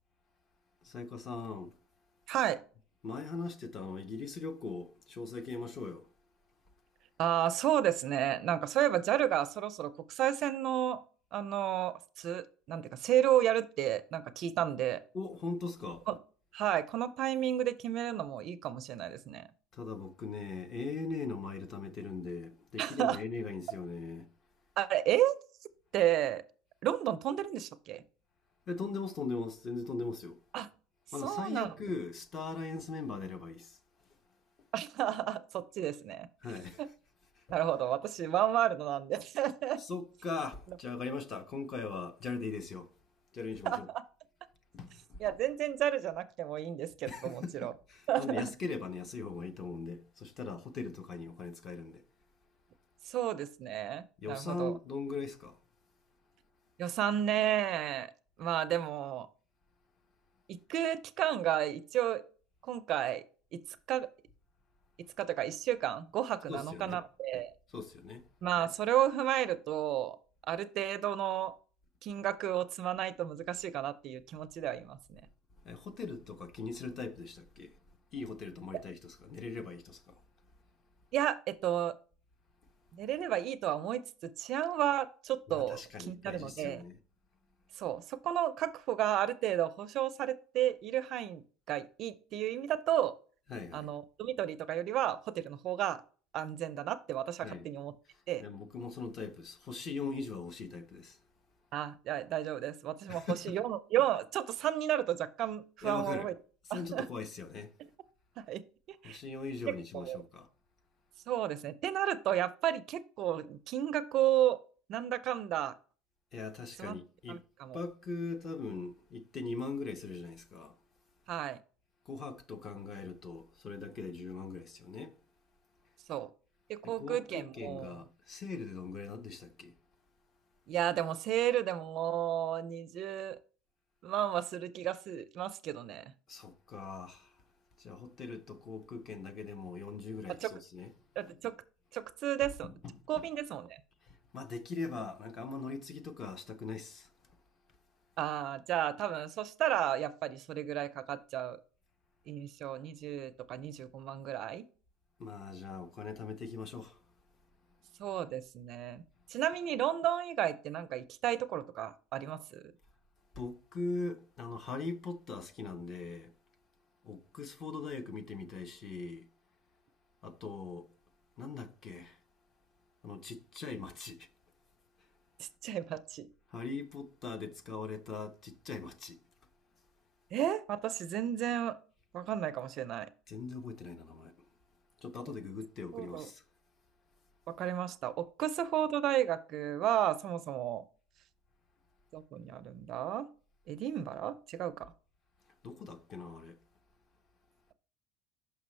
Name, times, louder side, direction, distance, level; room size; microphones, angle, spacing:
voice 1, 0.8-1.7 3.0-6.1 15.1-16.1 19.7-24.3 28.7-30.4 31.1-33.8 36.4-36.9 37.4-37.5 39.8-42.9 43.3-43.9 44.7-45.2 47.1-52.0 54.2-55.6 66.5-67.0 67.7-68.3 75.6-77.8 78.1-80.2 85.5-87.0 93.5-93.9 97.4-97.7 98.1-101.2 103.1-103.6 105.8-106.3 106.7-107.7 109.0-110.5 116.3-117.4 117.7-120.8 122.1-125.2 126.8-129.7 136.3-137.3 137.8-140.9 141.2-141.4 142.6-143.2 144.0-147.1 155.2-157.0 163.4-166.3 167.0-169.3 170.2-170.9 171.4-172.2 173.0-174.3 176.5-179.2 183.3-184.3 185.0-186.4 195.6-196.6, left 4 dB, 35° left, 0.7 m, -41 dB
voice 2, 2.3-2.6 7.2-11.0 11.3-15.0 16.1-16.2 16.5-19.5 22.8-23.2 24.8-25.4 25.9-26.4 26.8-28.0 30.5-30.7 31.2-31.7 34.7-36.3 37.5-39.8 43.7-43.8 45.2-47.7 48.1-48.5 53.0-54.7 56.8-58.1 58.4-59.3 60.5-62.2 62.7-63.2 63.5-63.6 63.9-64.1 65.2-67.5 68.4-70.2 70.5-71.5 72.0-75.2 78.7-78.8 81.1-81.9 82.9-85.8 86.1-86.8 87.8-91.4 91.7-93.1 93.7-96.0 96.3-97.9 98.3-98.4 101.7-106.3 106.7-107.1 108.4-109.2 109.9-110.2 111.3-114.6 114.9-115.7 116.8-117.0 117.3-117.8 121.3-121.6 126.1-126.3 126.7-128.0 130.7-133.4 134.0-136.0 140.4-140.5 141.2-141.6 141.9-142.7 143.1-143.8 148.2-151.6 152.3-154.6 158.0-159.0 159.3-162.6 175.4-176.3 180.3-181.8 182.1-183.1 185.9-186.3 187.5-190.8 192.1-193.3 193.7-194.9, right 12 dB, 45° right, 0.4 m, -32 dB
6.1 x 5.6 x 3.1 m
cardioid pair, 150°, 0 cm